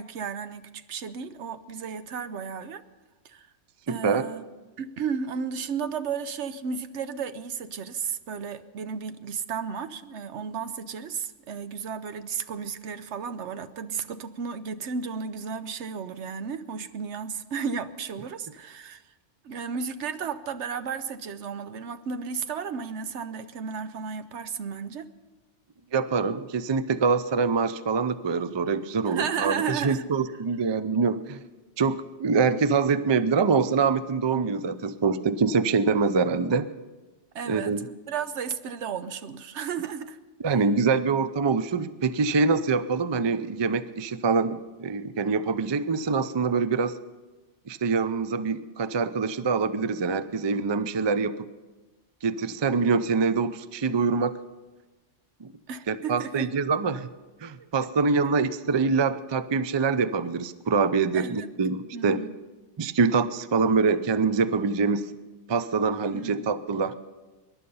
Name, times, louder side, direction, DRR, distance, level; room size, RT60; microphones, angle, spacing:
voice 1, 0.0-2.8 3.2-3.5 3.9-4.4 4.8-19.0 19.4-25.1 29.1-30.0 37.3-40.2 55.7-56.5 57.6-57.7 61.1-61.5 61.9-62.3 66.1-66.4, right 6 dB, 75° right, 12 dB, 1.0 m, -33 dB
voice 2, 3.9-4.3 25.9-31.4 31.8-36.7 37.5-37.8 40.4-46.9 47.7-51.4 52.2-54.4 55.4-55.5 55.9-57.1 57.4-62.2 62.8-65.1 65.5-66.9, right 5 dB, 35° right, 13 dB, 0.4 m, -25 dB
22.0 x 11.0 x 5.5 m, 1.2 s
omnidirectional pair, 1.2 m